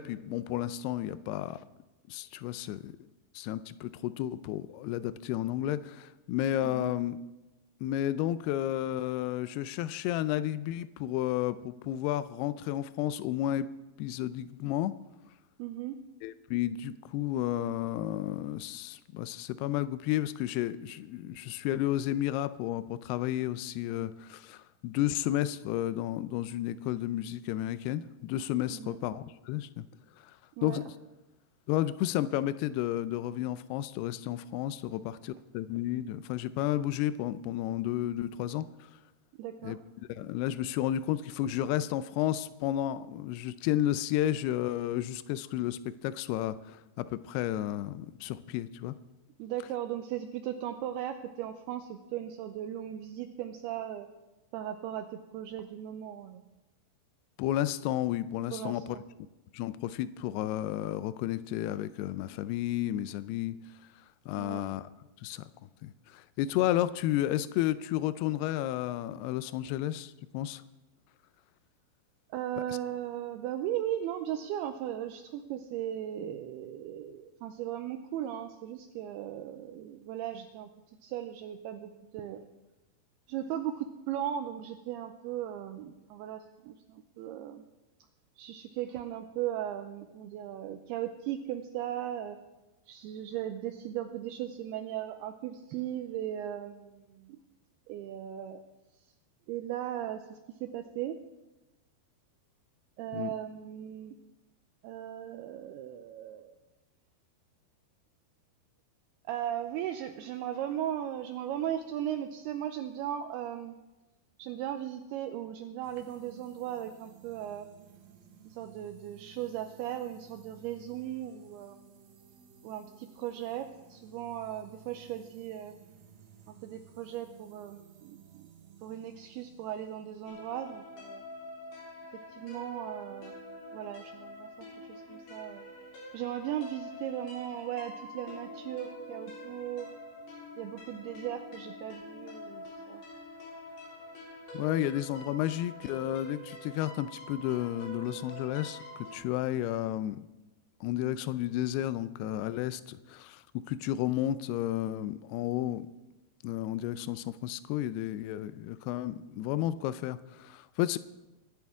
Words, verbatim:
Puis bon, pour l'instant, il n'y a pas, tu vois, c'est, c'est un petit peu trop tôt pour l'adapter en anglais. Mais, euh, mais donc, euh, je cherchais un alibi pour, euh, pour pouvoir rentrer en France au moins épisodiquement. Mhm. Et puis du coup, euh, c- bah, ça s'est pas mal goupillé parce que j'ai, je, je suis allé aux Émirats pour, pour travailler aussi euh, deux semestres euh, dans, dans une école de musique américaine, deux semestres par an. Donc, Ouais. voilà, du coup, ça me permettait de, de revenir en France, de rester en France, de repartir aux États-Unis. de- Enfin, j'ai pas mal bougé pendant, pendant deux, deux, trois ans. Et D'accord. puis là, là, je me suis rendu compte qu'il faut que je reste en France pendant, je tienne le siège euh, jusqu'à ce que le spectacle soit à peu près euh, sur pied, tu vois. D'accord. Donc c'est plutôt temporaire que tu es en France, c'est plutôt une sorte de longue visite comme ça euh, par rapport à tes projets du moment euh, Pour l'instant, oui, pour pour l'instant, après, l'instant. j'en profite pour euh, reconnecter avec euh, ma famille, mes amis, Ouais. euh, tout ça, quoi. Et toi, alors, tu, est-ce que tu retournerais à, à Los Angeles, tu penses? Euh, bah oui, oui, non, bien sûr. Enfin, je trouve que c'est, enfin, c'est vraiment cool, hein. C'est juste que, voilà, j'étais un peu toute seule, j'avais pas beaucoup de, j'avais pas beaucoup de plans, donc j'étais un peu, euh, enfin, voilà, j'étais un peu, euh, je, je suis quelqu'un d'un peu, euh, comment dire, euh, chaotique comme ça. euh, je, je décide un peu des choses de manière impulsive et, euh, et, euh, et là, c'est ce qui s'est passé. Hmm. Euh, euh, euh, oui, j'ai- j'aimerais vraiment, euh, j'aimerais vraiment y retourner, mais tu sais, moi j'aime bien, euh, j'aime bien visiter ou j'aime bien aller dans des endroits avec un peu euh, une sorte de, de choses à faire, ou une sorte de raison ou, euh, ou un petit projet. Souvent, euh, des fois, je choisis euh, un peu des projets pour, euh, pour une excuse pour aller dans des endroits. Donc, euh, effectivement, euh, voilà, j'aimerais bien faire quelque chose comme ça. euh. J'aimerais bien visiter vraiment, ouais, toute la nature qu'il y a autour. Il y a beaucoup de déserts que j'ai pas vus et tout ça. Ouais, il y a des endroits magiques. Euh, dès que tu t'écartes un petit peu de, de Los Angeles, que tu ailles euh, en direction du désert, donc euh, à l'est, ou que tu remontes euh, en haut euh, en direction de San Francisco, il y a des, il y a- il y a quand même vraiment de quoi faire. En fait, c'est-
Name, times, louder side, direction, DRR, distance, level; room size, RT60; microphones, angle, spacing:
voice 1, 0.0-1.6 2.1-2.9 3.4-7.2 7.8-13.7 14.0-14.9 16.2-29.9 30.2-30.3 30.6-30.9 31.7-38.7 39.6-39.8 40.1-49.0 57.4-59.0 59.5-63.6 64.3-64.9 65.2-65.5 65.8-70.6 72.7-72.8 103.1-103.3 144.5-148.8 149.1-150.2 150.8-153.4 153.7-155.9 156.4-161.0, left 13 dB, 85° left, 14 dB, 2.3 m, -32 dB
voice 2, 6.6-6.9 15.6-16.0 28.7-29.0 30.6-30.8 39.4-39.8 49.4-54.1 54.5-56.4 58.5-59.0 64.4-64.6 72.3-82.5 83.3-87.6 88.4-92.4 92.9-97.4 97.9-98.6 99.5-101.2 103.0-104.2 104.8-106.5 109.2-113.8 114.4-117.7 118.5-121.8 122.6-125.8 126.5-128.5 128.8-131.3 132.3-133.4 133.7-134.5 134.8-135.7 136.1-139.9 140.6-143.0, right 11 dB, 80° right, 6 dB, 2.3 m, -37 dB
sound 1, 115.8-131.6, right 7 dB, 65° right, 2.7 m, -57 dB
sound 2, 130.3-149.2, left 1 dB, 65° left, 5.6 m, -46 dB
24.0 x 10.5 x 3.6 m, 1.0 s
omnidirectional pair, 5.1 m